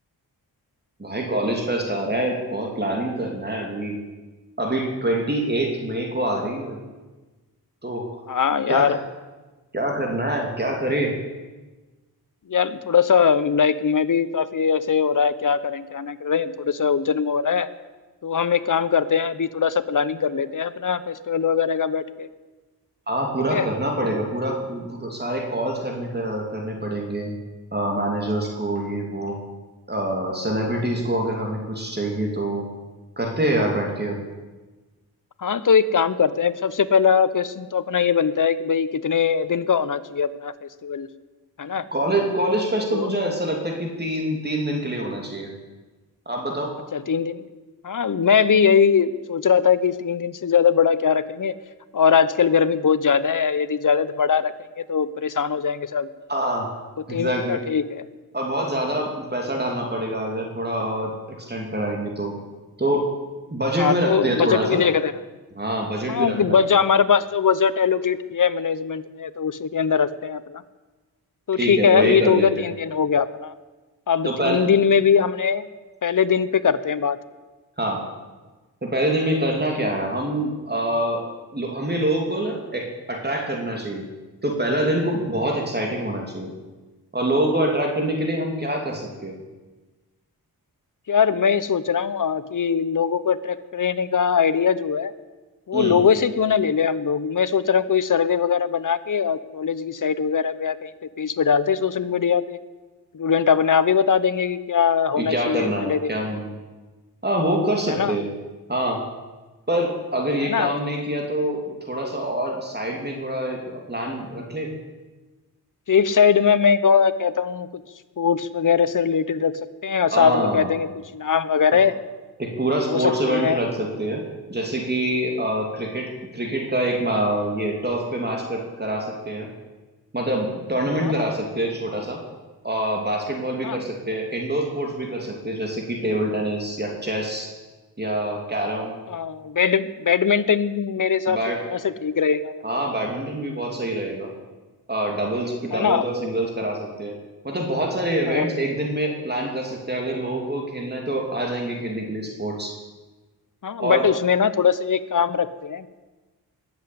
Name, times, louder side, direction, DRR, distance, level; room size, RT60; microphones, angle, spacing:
voice 1, 1.0-4.0 4.6-6.8 7.8-8.1 8.7-8.9 9.7-11.1 23.1-27.3 27.7-29.3 29.9-32.6 33.2-34.2 41.9-45.5 46.3-46.7 56.3-56.7 57.1-57.6 58.3-61.1 61.4-62.3 62.8-63.1 63.5-64.8 65.6-66.8 71.6-72.7 74.2-74.6 77.8-78.0 78.8-81.2 81.5-84.1 84.4-86.5 87.1-89.4 95.7-96.0 105.2-106.5 107.2-108.3 108.7-109.0 109.7-114.7 120.1-120.7 121.7-121.8 122.4-124.2 124.5-129.5 130.1-132.2 132.6-137.5 138.0-139.0 141.3-141.6 142.6-144.3 144.9-147.1 147.4-152.8 153.8-154.0, right 1 dB, 25° right, 1 dB, 3.0 m, -25 dB
voice 2, 8.3-9.0 12.5-17.7 18.2-22.3 23.5-23.7 35.4-41.1 41.6-41.9 42.9-43.1 46.9-47.4 47.8-51.5 51.9-56.1 57.1-58.0 63.8-65.1 66.1-70.6 71.5-73.5 74.1-75.6 76.0-77.2 91.1-95.1 95.7-100.9 101.2-102.6 103.1-106.1 107.9-108.2 110.4-110.7 115.9-117.8 118.2-119.5 119.8-120.9 121.1-121.9 122.9-123.6 131.0-131.3 133.6-133.8 139.1-141.4 141.7-142.6 145.7-146.1 148.3-148.5 153.6-155.9, left 7 dB, 50° left, 15 dB, 0.9 m, -21 dB
20.0 x 8.0 x 8.6 m, 1.2 s
wide cardioid pair, 85°, 39 cm